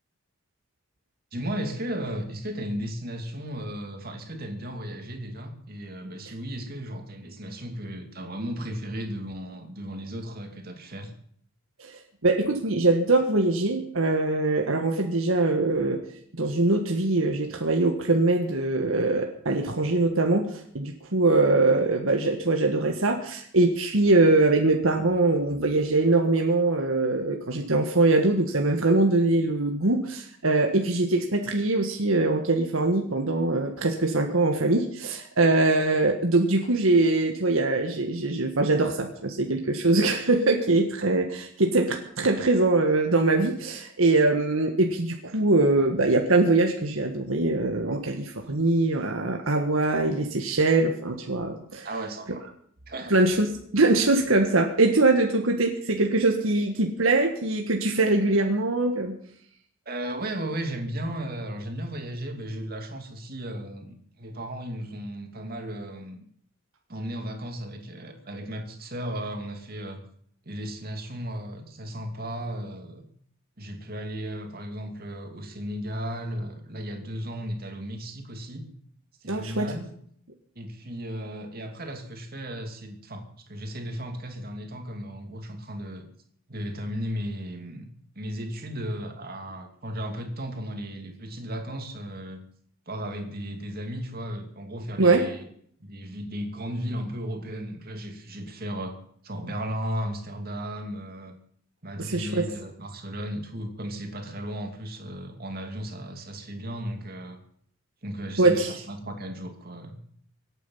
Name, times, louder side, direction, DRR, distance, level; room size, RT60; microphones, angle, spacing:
voice 1, 1.3-11.1 35.4-35.5 51.8-52.4 52.9-53.1 59.9-66.2 66.9-70.0 70.4-73.1 73.6-78.7 79.2-79.9 80.5-86.1 86.5-87.9 88.2-92.5 92.9-95.4 95.8-99.0 99.2-101.3 101.8-107.4 108.0-110.0, equal, 45° right, 4 dB, 2.6 m, -35 dB
voice 2, 12.2-16.0 16.3-51.9 53.1-59.1 79.3-79.7 95.0-95.3 102.0-102.5 108.4-108.7, right 2 dB, 85° right, 3 dB, 1.6 m, -23 dB
24.5 x 9.1 x 5.6 m, 0.63 s
head